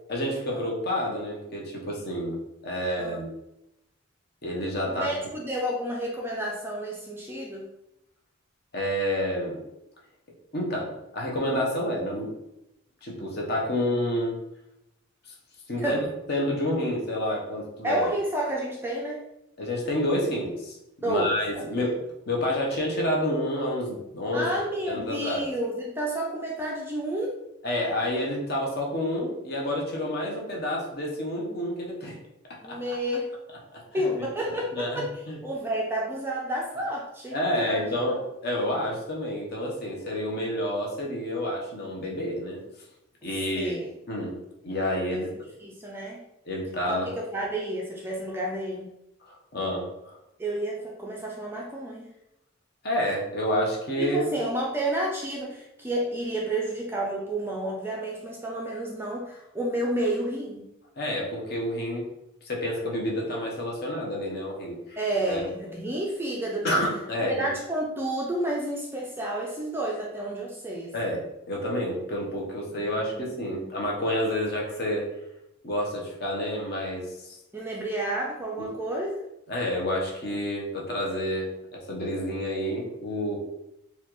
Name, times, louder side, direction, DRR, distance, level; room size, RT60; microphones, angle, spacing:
voice 1, 0.1-2.4 2.6-3.3 4.4-5.1 8.7-9.6 10.5-12.3 13.0-14.4 15.7-16.0 16.3-18.1 19.6-20.8 21.0-24.5 24.9-25.5 27.6-32.2 32.7-32.8 33.7-34.3 34.7-35.4 37.3-42.6 43.2-43.8 44.1-44.4 44.6-45.3 46.5-47.1 49.2-50.2 52.8-54.3 61.0-62.1 62.4-65.0 65.3-65.5 66.6-67.5 70.9-75.1 75.6-77.4 78.6-78.7 79.5-83.4, left 1 dB, 50° left, -2 dB, 0.8 m, -29 dB
voice 2, 4.9-7.7 15.8-16.1 17.8-19.2 21.0-21.9 24.3-27.5 32.6-33.3 33.9-38.2 43.6-43.9 45.1-45.2 45.6-46.2 46.9-48.9 50.4-52.1 54.0-60.7 65.0-66.9 67.2-70.9 72.7-73.2 73.5-73.7 77.5-79.2, right 1 dB, 10° right, -2 dB, 0.3 m, -30 dB
4.2 x 2.3 x 3.0 m, 0.87 s
head